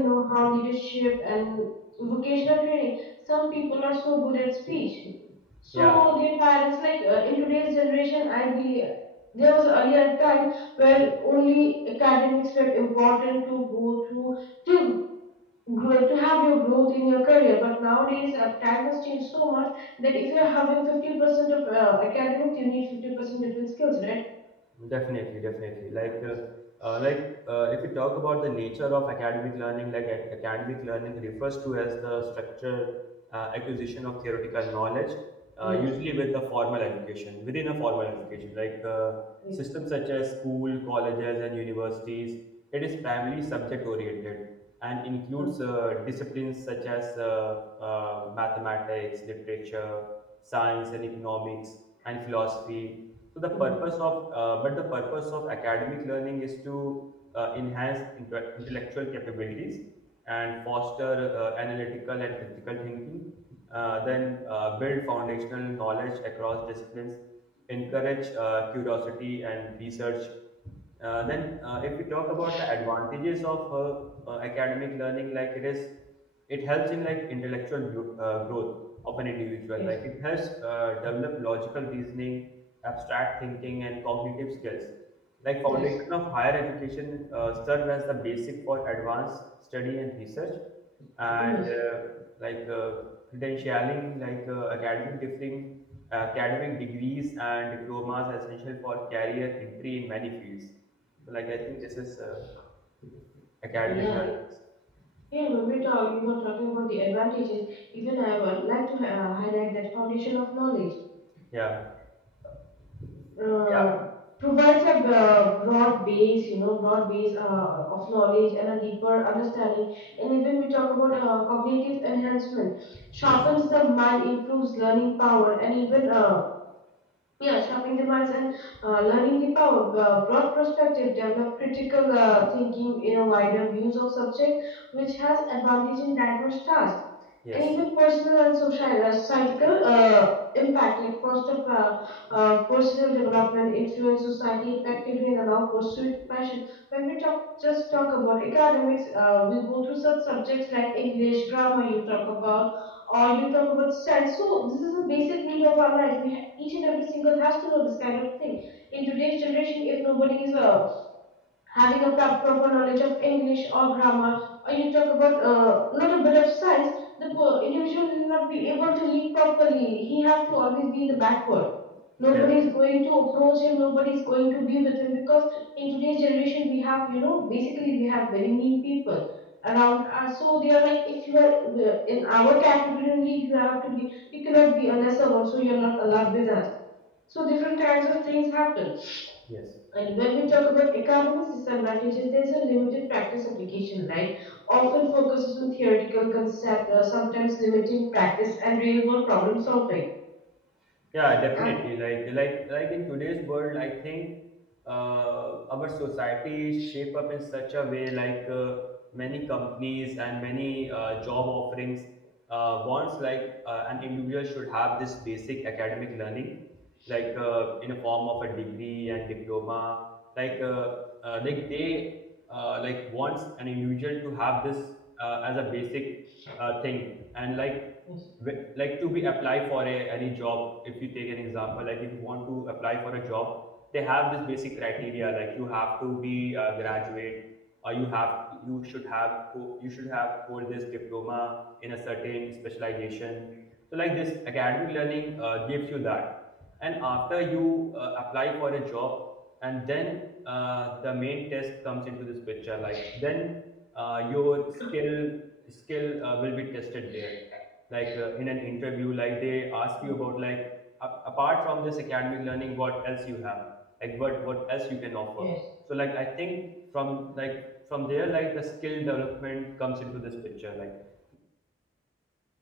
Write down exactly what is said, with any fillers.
know how leadership and vocational training, some people are so good at speech, Yeah. so their parents, like uh, in today's generation, I believe there was earlier a time where only academics were important to go through to grow, to have your growth in your career. But nowadays uh, time has changed so much that if you're having fifty percent of uh, academics, you need fifty percent different skills, right? Definitely, definitely. Like, uh, uh, like uh, if we talk about the nature of academic learning, like ac- academic learning refers to as the structured uh, acquisition of theoretical knowledge, uh, Yes, usually with a formal education, within a formal education, like uh, yes, systems such as school, colleges, and universities. It is primarily subject oriented and includes uh, disciplines such as uh, uh, mathematics, literature, science, and economics, and philosophy. So the mm-hmm. purpose of, uh, but the purpose of academic learning is to uh, enhance inte- intellectual capabilities and foster uh, analytical and critical thinking. Uh, then uh, build foundational knowledge across disciplines, encourage uh, curiosity and research. Uh, then, uh, if we talk about the advantages of uh, uh, academic learning, like it is, it helps in like intellectual gro- uh, growth of an individual. Yes, Like it helps uh, develop logical reasoning, abstract thinking, and cognitive skills. Like yes, foundation of higher education uh, serve as the basic for advanced study and research, and yes, uh, like uh, credentialing, like uh, academic differing uh, academic degrees and diplomas are essential for career entry in many fields. So, like I think this is uh, academic yeah. learning. Yeah, when we talk, you were talking about the advantages. Even I would like to uh, highlight that foundation of knowledge Yeah, yeah, uh, provides a b- broad base, you know, broad base uh, of knowledge and a deeper understanding. And even we talk about uh, cognitive enhancement, yes, sharpens the mind, improves learning power, and even uh, yeah, sharpening the minds and uh, learning the power. Uh, broad perspective, develop critical uh, thinking in a wider views of subject, which has advantage in diverse tasks, and yes, even personal and social uh, societal uh, impact, like foster uh, uh, personal development, influence society effectively, and allow pursuit passion. When we talk, just talk about academics, uh, we go through such subjects like English, grammar. You talk about, or you talk about science. So this is a basic need of our life. We each and every single has to know this kind of thing in today's generation. If nobody is uh, having a pro- proper knowledge of English or grammar, or you talk about a little bit of science, the po- individual will not be able to live properly. He have to always be in the backward. Nobody is definitely, going to approach him, nobody is going to be with him, because in today's generation we have, you know, basically we have very mean people around us. So they are like, if you are uh, in our category only, you have to be, you cannot be a lesser one, so you're not allowed with us. So different kinds of things happen. yes, And when we talk about academics disadvantages, there's a limited practice application, right? Often focuses on theoretical concept, uh, sometimes limiting practice and real world problem solving. yeah, And definitely. Like, like, like in today's world, I think uh, our society is shape up in such a way, like uh, many companies and many uh, job offerings uh, wants like uh, an individual should have this basic academic learning, like uh, in a form of a degree and diploma. Like uh, uh, like they uh, like wants an individual to have this uh, as a basic uh, thing, and like yes, wi- like to be apply for a any job. If you take an example, like if you want to apply for a job, they have this basic criteria, like you have to be a graduate, or you have you should have ho- you should have hold this diploma in a certain specialization. So like this academic learning uh, gives you that, and after you uh, apply for a job, and then uh, the main test comes into this picture, like then uh, your skill skill uh, will be tested there, like uh, in an interview, like they ask you about like a- apart from this academic learning, what else you have, like what what else you can offer. yes, So like I think from like from there, like the skill development comes into this picture, like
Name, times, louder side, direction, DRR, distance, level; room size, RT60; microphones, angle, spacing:
voice 1, 0.0-1.6 2.0-2.9 3.3-5.0 5.7-8.9 9.3-14.3 14.7-15.0 15.7-24.2 35.6-35.8 39.4-39.6 45.4-45.5 72.5-72.6 79.8-79.9 85.7-85.8 91.4-91.6 103.8-104.2 105.3-110.9 113.4-113.9 114.4-126.4 127.4-136.9 137.5-140.3 140.5-146.6 146.9-147.3 147.6-158.5 158.9-160.8 161.7-166.9 167.2-171.6 172.2-179.2 179.6-184.2 184.4-186.7 187.3-189.2 189.9-200.0 201.6-201.7 206.8-206.9 252.9-253.1 257.1-257.3 265.4-265.5, left 1 dB, 65° left, -3 dB, 5.2 m, -23 dB
voice 2, 24.8-26.4 26.8-32.9 33.3-35.1 35.6-39.2 39.6-42.3 42.7-44.4 44.8-50.0 50.5-51.6 52.0-52.9 53.4-56.9 57.3-59.7 60.2-63.2 63.7-67.1 67.7-70.3 71.0-75.8 76.5-78.7 79.0-82.4 82.8-84.8 85.4-89.3 89.7-90.5 91.2-92.0 92.4-93.0 93.3-95.6 96.1-100.6 101.3-102.5 103.6-104.3 111.5-111.8 113.7-113.9 123.2-123.4 137.4-137.6 172.3-172.5 189.5-189.6 201.1-204.3 204.8-208.8 209.1-212.0 212.5-216.5 217.1-220.0 220.4-221.0 221.2-222.0 222.5-224.8 225.2-226.1 226.6-227.1 227.3-227.8 228.4-233.5 233.9-237.3 237.8-241.5 241.8-243.5 243.9-246.3 246.8-249.1 249.6-250.2 250.5-253.5 253.9-255.3 255.9-257.3 257.9-260.6 261.0-263.6 264.0-265.5 265.9-266.6 266.9-267.5 267.9-270.9, right 1 dB, ahead, -4 dB, 4.1 m, -30 dB
16.5 x 13.5 x 2.8 m, 0.92 s
head